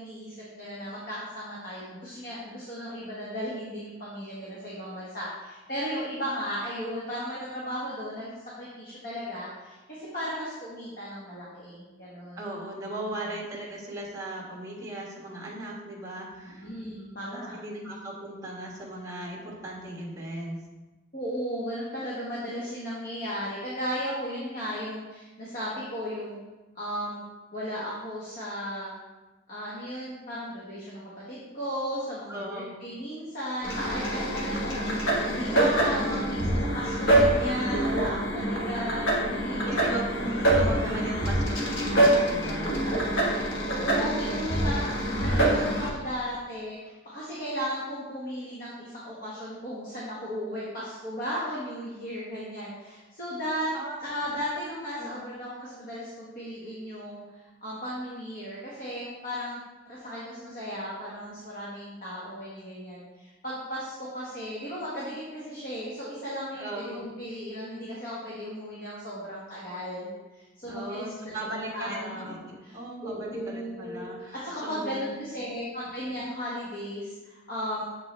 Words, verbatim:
iniisip nila na magkakasama tayo, gusto niya gusto nung iba na dalhin din yung pamilya nila sa ibang bansa. Pero yung iba nga ayun, parang nagtatrabaho dun, nagsasakripisyo talaga kasi para mas kumita ng malaki, gano'n. Oo, nawawalay talaga sila sa pamilya, sa mga anak, 'di ba? Mm, Tapos tama. hindi nakakapunta nga sa mga importanteng events. Oo, gano'n talaga madalas yung nangyayari. Kagaya ko, yun nga, yung nasabi ko, yung, um, wala ako sa, ah, ano yun, parang graduation ng kapatid ko, sa mga Oo. birthday minsan, ganyan. Hindi nakakasama minsan sa Pasko, ganyan, wala ako talaga, New Year. So, bumabagabag naman yung Pasko sa Pilipinas. Oo, yung parang nahihirap ako dati pa kasi kailangan kong pumili ng isang okasyon kung saan ako uuwi, Pasko ba o New Year, ganyan. So dat Ah, ah, dati nung nasa abroad ako mas madalas kong piliin yung, um, pang New Year kasi parang para sa'kin mas masaya, parang mas maraming tao, ganyan, ganyan. 'Pag Pasko kasi 'di ba magkadikit kasi siya, eh, so isa lang yung puwede oo. kong piliin nun, hindi kasi ako puwede umuwi ng sobrang tagal. So Oo, mabilis so siya babalik ka rin dumating. pala. Oh, babalik ka rin Oo, pala. at saka So 'pag gano'n kasi, 'pag ganyang holidays, um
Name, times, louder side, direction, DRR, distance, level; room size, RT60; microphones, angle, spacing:
voice 1, 0.0-12.4 16.4-17.6 21.1-26.4 26.7-27.2 27.5-28.9 29.5-34.7 35.3-39.9 40.6-41.3 43.7-53.7 54.0-59.6 59.8-71.4 71.7-72.7 73.0-77.8, equal, 50° left, -7 dB, 1.4 m, -35 dB
voice 2, 12.4-16.7 17.3-20.6 32.3-32.7 39.6-42.8 53.7-54.0 54.2-54.3 54.9-55.2 66.5-67.1 70.7-75.1, right 1 dB, 15° right, -3 dB, 1.5 m, -37 dB
sound 1, 33.6-45.9, right 1 dB, 75° left, 1.5 m, -25 dB
7.5 x 5.1 x 3.3 m, 1.2 s
head